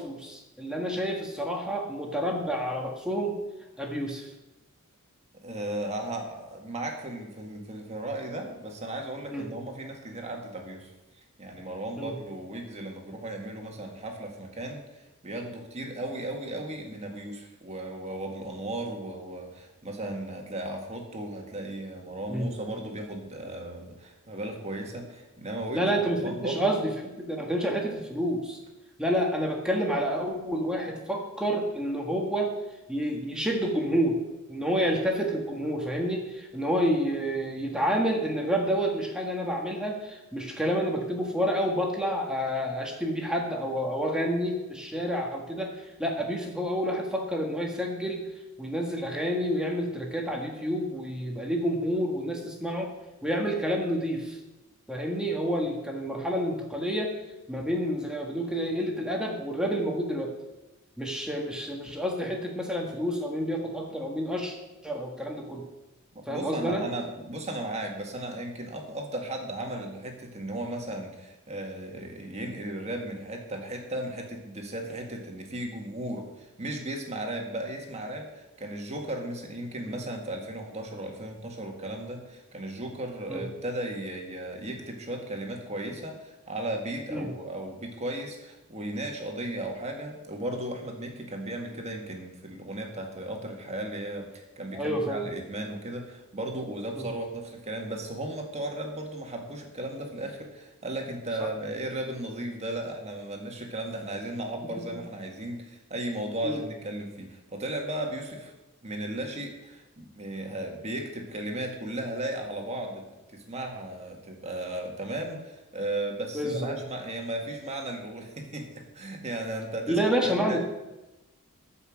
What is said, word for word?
الفرس اللي انا شايف الصراحه متربع على راسهم ابي يوسف. آه، أنا معاك في ال- في ال- في ال- في الرأي ده، بس أنا عايز أقول لك إن هما في ناس كتير عدت أبو يوسف. يعني مروان بابلو امم وويجز لما بيروحوا يعملوا مثلا حفلة في مكان، بياخدوا كتير قوي قوي قوي من أبو يوسف و- و- وأبو الأنوار، و- ومثلا هتلاقي عفروتو، هتلاقي مروان موسى برضو بياخد آه، مبالغ كويسة. إنما لا ويجز لا، انت ما ومروان فهمتش بابلو. قصدي في حته، انا ما بتكلمش على حته الفلوس. لا لا، انا بتكلم على اول واحد فكر ان هو ي- يشد الجمهور، ان هو يلتفت للجمهور، فاهمني؟ ان هو ي- يتعامل ان الراب دوت مش حاجه انا بعملها، مش كلام انا بكتبه في ورقه وبطلع آه، اشتم بيه حد او او اغني في الشارع او كده. لا، ابي يوسف هو اول واحد فكر ان هو يسجل وينزل اغاني ويعمل تراكات على اليوتيوب ويبقى ليه جمهور والناس تسمعه ويعمل كلام نظيف. فاهمني؟ هو ال- كان المرحله الانتقاليه ما بين زي ما بنقول كده إيه، قله الادب والراب الموجود دلوقتي. مش مش مش قصدي حته مثلا فلوس او مين بياخد اكتر او مين اشهر او الكلام ده كله. فاهم بص قصدي انا انا؟ انا بص انا معاك، بس انا يمكن أف- افضل حد عمل حته ان هو مثلا آه، ينقل الراب من حته لحته، من حته الدسات لحته ان في جمهور مش بيسمع راب بقى يسمع راب. كان الجوكر مثلا، يمكن مثلا في ألفين وحداشر و2012 والكلام ده، كان الجوكر آه، مم. ابتدى ي- ي- يكتب شويه كلمات كويسه على بيت مم. او او بيت كويس، ويناقش قضيه او حاجه. وبرضه احمد مكي كان بيعمل كده، يمكن في الاغنيه بتاعت قطر الحياه اللي هي كان بيتكلم ايوه فيها عن فعلا. الادمان وكده. برضه وزاب مم. ثروت نفس الكلام. بس هم بتوع الراب برضه ما حبوش الكلام ده في الاخر. قال لك انت صح. ايه الراب النظيف ده؟ لا احنا ما لناش في الكلام ده، احنا عايزين نعبر زي ما احنا عايزين، اي موضوع عايزين مم. نتكلم فيه. فطلع بقى ابو يوسف من اللا شيء، آه، بيكتب كلمات كلها لايقة على بعض، تسمعها تبقى تمام. آه، بس ملهاش بالظبط. معنى، هي ما فيش معنى للأغنية. يعني انت لا يا هتسمع باشا، أغنية. معنى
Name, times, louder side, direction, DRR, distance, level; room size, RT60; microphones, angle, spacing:
voice 1, 0.0-3.4 3.8-4.3 9.3-9.4 12.0-12.1 22.3-22.5 25.7-28.6 29.0-32.5 32.9-34.2 34.5-48.2 48.6-52.9 53.2-54.4 54.9-57.1 57.5-60.3 61.0-64.5 64.8-65.6 66.3-66.8 79.8-80.0 83.3-83.4 87.1-87.3 94.7-95.2 97.0-97.1 101.4-101.5 104.6-104.7 106.4-106.6 116.3-116.8 119.9-120.6, equal, 5° right, 0 dB, 1.5 m, -29 dB
voice 2, 5.4-10.9 11.4-26.7 66.2-108.5 108.8-120.6, right 1 dB, 30° right, 2 dB, 1.9 m, -36 dB
14.0 x 5.7 x 7.3 m, 1.0 s
head